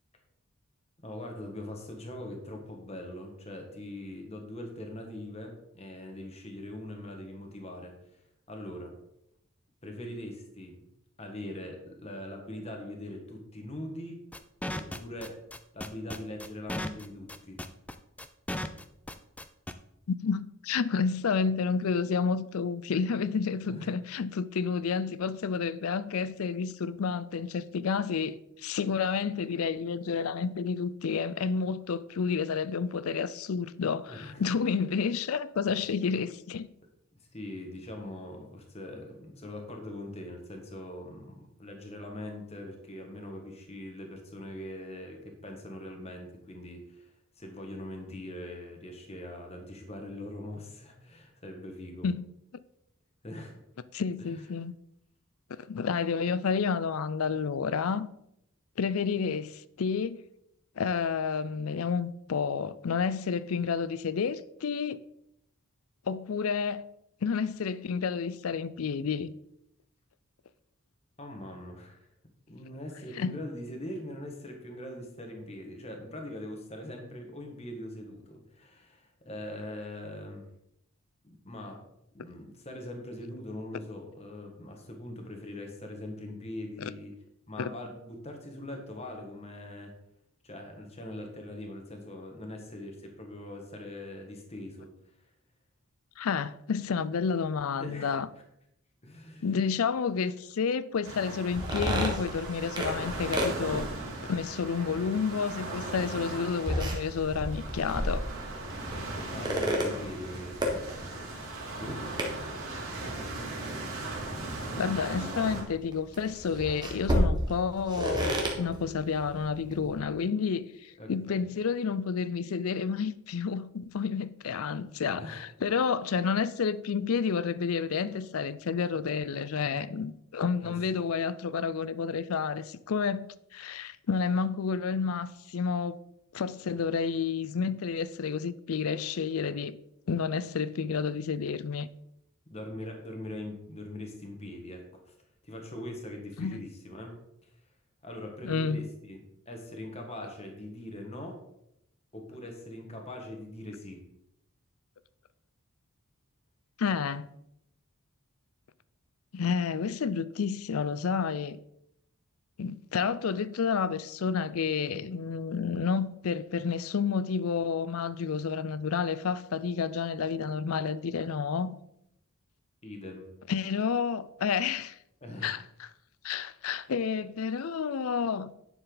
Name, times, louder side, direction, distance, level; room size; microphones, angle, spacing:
voice 1, 1.0-8.2 8.5-8.9 9.8-10.7 11.2-14.2 14.7-15.4 15.7-17.6 23.7-23.9 34.1-34.4 35.7-35.8 37.3-52.1 53.2-53.5 54.2-54.5 71.2-72.1 72.5-80.5 81.2-81.8 82.1-87.1 87.5-89.9 90.4-94.9 97.8-98.2 99.0-99.5 109.2-111.1 111.8-112.0 121.0-121.4 125.2-125.4 130.6-130.7 142.5-145.1 145.4-147.1 147.4-147.6 148.0-151.4 152.1-154.0 172.8-173.3 175.2-175.5, left 1 dB, 30° left, 1.7 m, -42 dB
sound 1, 14.3-19.7, left 1 dB, 5° left, 0.4 m, -36 dB
voice 2, 20.1-36.7 52.0-52.2 53.9-54.7 55.5-58.1 58.8-60.2 60.8-65.0 66.1-66.8 67.2-69.3 73.2-73.4 86.8-86.9 87.6-87.7 96.2-98.3 99.4-103.9 104.3-108.3 114.8-136.0 136.3-139.8 140.1-141.9 146.4-146.6 148.4-148.9 156.8-157.3 159.3-161.6 162.6-171.7 173.5-175.0 175.4-175.9 176.2-178.5, left 6 dB, 75° left, 0.4 m, -30 dB
sound 2, 101.0-115.6, right 2 dB, 75° right, 3.0 m, -38 dB
sound 3, 101.5-120.0, equal, 20° right, 1.5 m, -34 dB
10.0 x 7.1 x 3.9 m
head